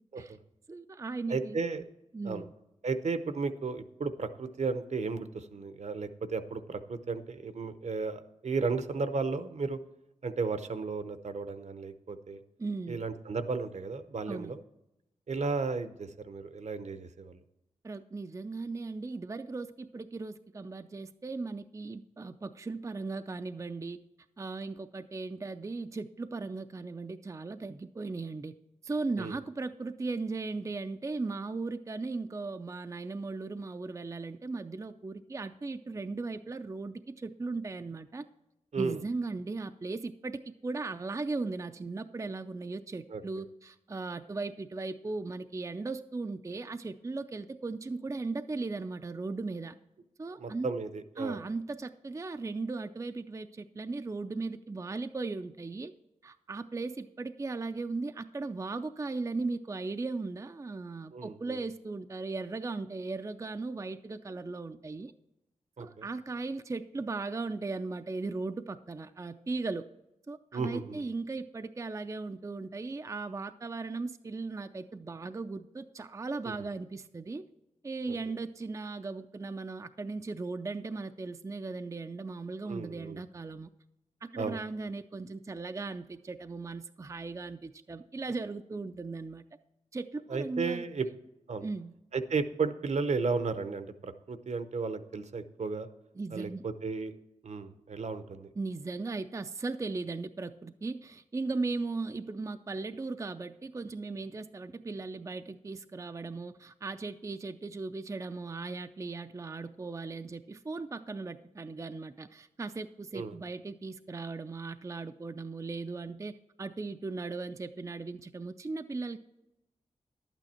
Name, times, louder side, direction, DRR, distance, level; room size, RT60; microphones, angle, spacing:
voice 1, 0.7-1.6 2.1-2.5 12.6-13.0 14.3-14.5 17.8-24.0 24.4-28.5 28.8-38.3 38.8-49.8 50.2-50.7 51.2-55.9 56.2-65.1 65.8-69.9 70.3-77.4 77.8-83.7 84.2-89.4 89.9-90.8 91.6-91.9 96.2-96.7 98.6-119.2, right 3 dB, 25° right, 8 dB, 0.4 m, -37 dB
voice 2, 1.3-1.8 2.2-2.4 2.8-9.8 10.2-12.4 12.9-14.6 15.3-17.4 29.2-29.3 38.7-39.0 43.1-43.2 50.4-51.4 61.1-61.6 65.8-66.0 70.5-71.0 78.1-78.2 82.7-83.2 84.4-84.6 90.3-91.1 91.5-91.6 92.1-95.9 96.3-97.2 97.4-98.5 113.1-113.4, right 4 dB, 60° right, 11 dB, 0.8 m, -34 dB
11.0 x 9.0 x 4.3 m, 0.91 s
wide cardioid pair, 75°, 13 cm